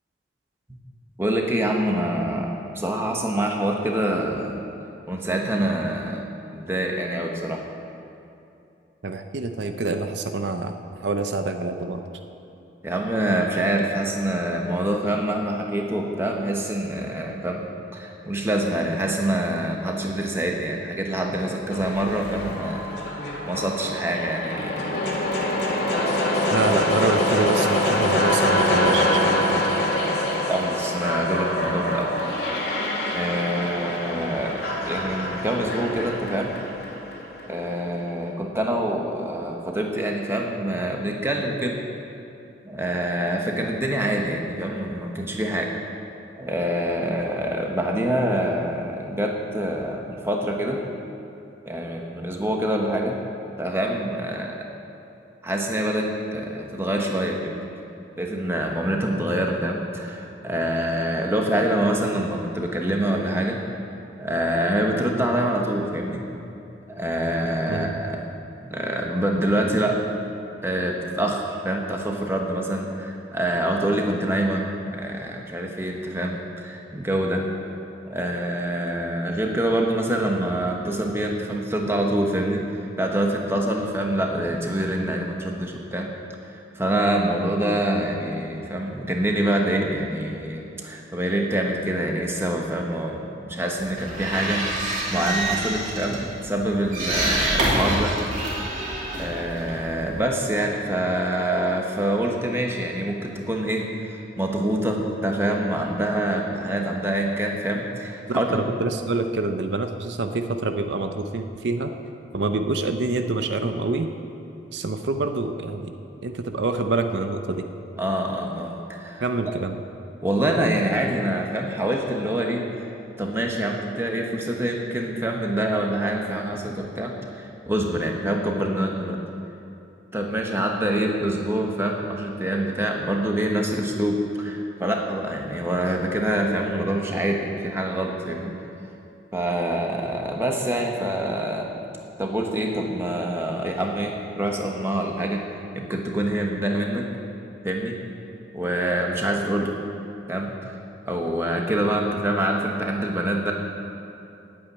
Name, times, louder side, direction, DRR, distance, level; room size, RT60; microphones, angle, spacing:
voice 1, 1.2-4.6 5.1-7.6 12.8-17.7 17.9-22.9 23.4-24.9 30.4-32.1 33.1-36.5 37.4-41.8 42.6-45.7 46.4-50.8 51.7-53.1 53.6-54.7 55.4-57.7 58.2-63.6 64.2-66.2 66.9-68.2 68.7-70.0 70.6-77.4 78.1-86.1 86.5-94.7 95.1-98.2 99.2-108.6 118.0-119.2 120.2-122.9 123.2-129.2 130.1-138.6 139.3-141.7 142.2-145.4 145.7-147.1 147.6-148.0 148.5-149.7 150.3-150.7 151.1-153.5, right 1 dB, 15° right, 1 dB, 1.1 m, -25 dB
voice 2, 9.0-10.7 11.0-12.0 26.5-29.7 67.7-68.0 108.3-111.9 112.3-114.1 114.7-115.9 116.2-117.7 119.2-119.8, right 3 dB, 80° right, 7 dB, 0.6 m, -26 dB
sound 1, 21.7-37.7, left 1 dB, 75° left, 2.3 m, -25 dB
sound 2, 93.8-100.3, right 1 dB, 45° right, 2.6 m, -27 dB
8.7 x 8.7 x 9.5 m, 2.8 s
head